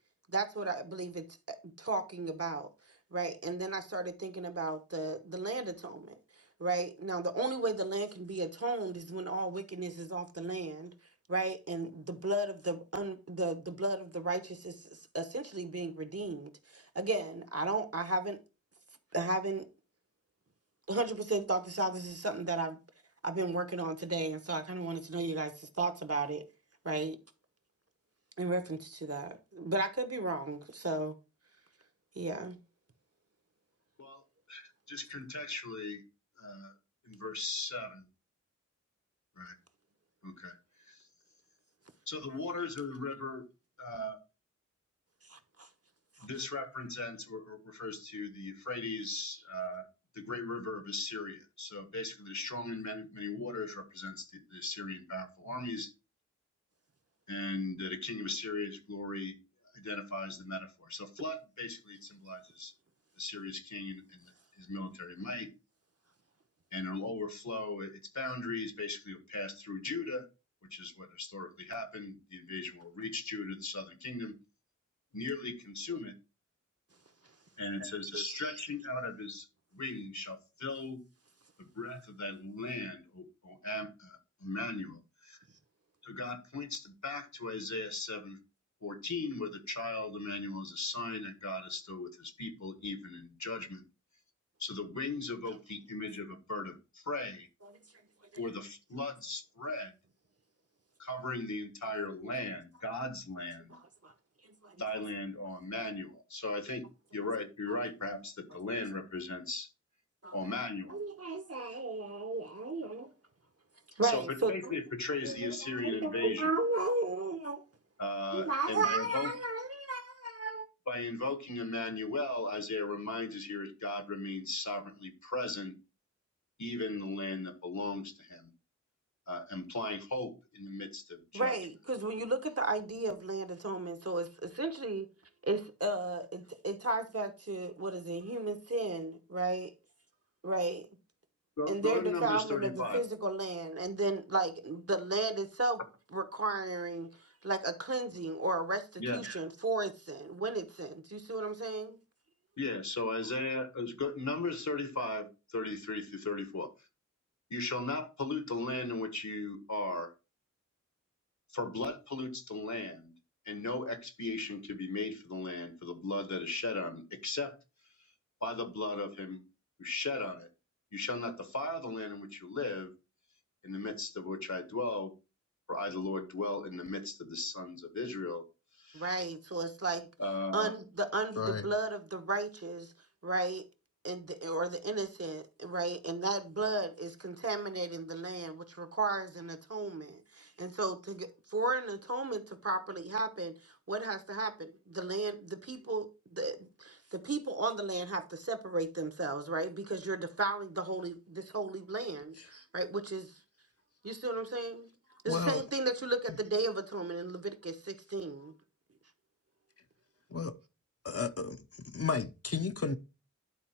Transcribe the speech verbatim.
That's what I believe it's talking about, right? And then I started thinking about the, the land atonement, right? Now, the only way the land can be atoned is when all wickedness is off the land, right? And the blood of the un, the the blood of the righteous is essentially being redeemed. Again, I don't, I haven't, I haven't one hundred percent thought this out. This is something that I've I've been working on today, and so I kind of wanted to know you guys' thoughts about it, right? In reference to that, but I could be wrong. So, yeah. Well, just contextually, uh, in verse seven, right? Okay. So the waters of the river. Uh, this represents or, or refers to the Euphrates, uh, the great river of Assyria. So basically, the strong in many, many waters represents the, the Assyrian powerful armies. And uh, the king of Assyria's glory identifies the metaphor. So flood, basically, it symbolizes Assyria's king and, and his military might. And it'll overflow its boundaries, basically it'll pass through Judah, which is what historically happened. The invasion will reach Judah, the southern kingdom, nearly consume it. And it says, the stretching out of his wings shall fill the breadth of thy land, O, o Am, uh, Emmanuel. So God points back to Isaiah seven fourteen, where the child Emmanuel is a sign that God is still with his people, even in judgment. So the wings evoke the image of a bird of prey, for the flood spread, covering the entire land, God's land, thy land, O Emmanuel. So I think you're right. You're right, perhaps, that the land represents O Emmanuel. Right, so, but so basically it portrays the Assyrian invasion. Uh, and by, invoking, by invoking Emmanuel, Isaiah reminds us here that God remains sovereignly present, even in the land that belongs to him, uh, implying hope in the midst of judgment. Right, because when you look at the idea of land atonement, so it's essentially it's uh it, it ties back to, what is it, human sin, right? Right. And they're devouring of the physical land, and then like the land itself requiring like a cleansing or a restitution yeah. for its sin when it sins. You see what I'm saying? Yeah. So Isaiah, Numbers thirty-five, thirty-three through thirty-four. You shall not pollute the land in which you are, for blood pollutes the land, and no expiation can be made for the land for the blood that is shed on it, except by the blood of him who shed on it. You shall not defile the land in which you live, in the midst of which I dwell, for I, the Lord, dwell in the midst of the sons of Israel. Right. So it's like uh, un, the un, right. the blood of the righteous, right, and the, or the innocent, right, and that blood is contaminating the land, which requires an atonement. And so, to get, for an atonement to properly happen, what has to happen? The land, the people, the the people on the land have to separate themselves, right? Because you're defiling the holy, this holy land, right? Which is, you see what I'm saying? It's well, the same thing that you look at the Day of Atonement in Leviticus sixteen. Well, uh, Mike, can you con-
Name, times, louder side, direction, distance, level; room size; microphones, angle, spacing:
voice 1, 0.3-2.7 3.1-6.1 6.6-10.9 11.3-18.4 19.1-19.7 20.9-22.8 23.2-26.4 26.8-27.2 28.4-31.1 32.1-32.6 45.3-45.7 77.8-78.6 97.6-97.7 103.7-104.1 104.4-104.8 107.7-107.8 110.2-110.4 110.9-113.1 114.0-114.8 115.2-117.6 118.3-120.7 131.3-135.1 135.4-139.7 140.4-140.9 141.7-145.8 146.1-147.1 147.4-152.0 178.9-180.1 180.5-182.9 183.2-183.6 184.0-203.3 204.0-204.9 205.2-208.5, right 2 dB, 55° right, 1.2 m, -34 dB
voice 2, 34.5-36.0 36.4-36.7 37.0-38.1 39.4-39.5 40.2-40.6 40.9-41.0 42.1-43.4 43.8-44.2 46.2-49.8 50.1-55.9 57.3-59.4 59.7-62.7 63.2-64.3 64.6-65.5 66.7-70.2 70.7-74.3 75.1-76.1 77.6-79.5 79.7-81.0 81.6-85.4 86.0-88.4 88.8-93.8 94.6-97.5 98.4-99.9 101.0-103.8 104.8-106.8 107.1-109.7 110.3-111.0 114.0-116.5 118.0-119.3 120.9-125.7 126.6-128.5 129.3-131.5 141.6-143.0 149.0-149.2 152.6-156.7 157.5-160.1 161.5-163.1 163.4-167.5 168.4-169.4 169.8-170.5 170.9-172.9 173.6-175.1 175.7-178.4 178.8-179.1 180.2-180.7, left 2 dB, 80° left, 1.6 m, -37 dB
voice 3, 181.4-181.7 205.3-205.6 210.3-210.5 211.0-211.6 211.8-213.0, left 5 dB, 55° left, 0.8 m, -33 dB
11.5 x 4.0 x 4.5 m
wide cardioid pair, 50°, 29 cm